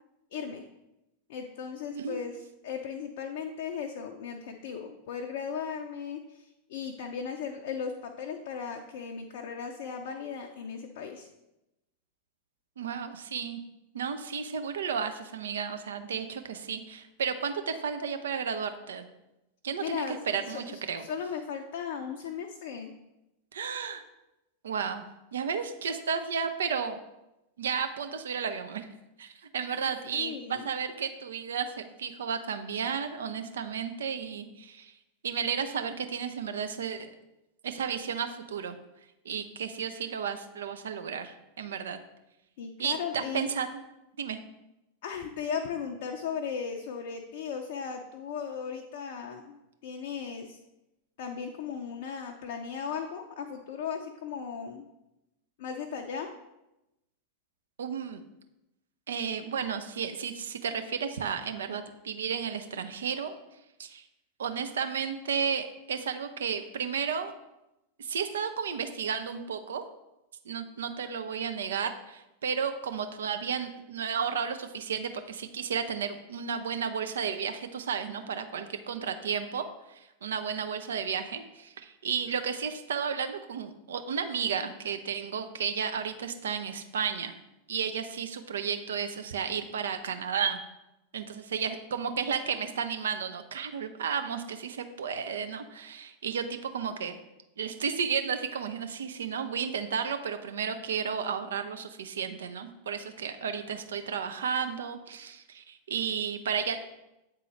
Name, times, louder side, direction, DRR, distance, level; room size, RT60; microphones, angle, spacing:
voice 1, 0.3-0.6 1.3-11.3 19.8-22.9 29.8-30.7 42.6-43.5 45.0-49.6 49.8-50.6 51.2-54.9 55.6-56.3, left 6 dB, 55° left, 2 dB, 0.5 m, -37 dB
voice 2, 12.8-13.6 13.9-19.1 19.6-21.1 23.5-24.0 24.6-25.0 25.3-27.0 27.6-28.9 29.2-34.9 35.2-37.1 37.6-38.8 39.2-42.0 42.8-43.7 44.2-44.4 57.8-58.2 59.1-63.3 63.8-64.0 64.4-67.3 68.0-69.8 70.4-87.3 87.7-90.6 91.1-97.2 97.6-106.8, right 6 dB, 65° right, 8 dB, 0.5 m, -33 dB
8.5 x 3.8 x 3.1 m, 0.93 s
figure-of-eight pair, 90°, 0 cm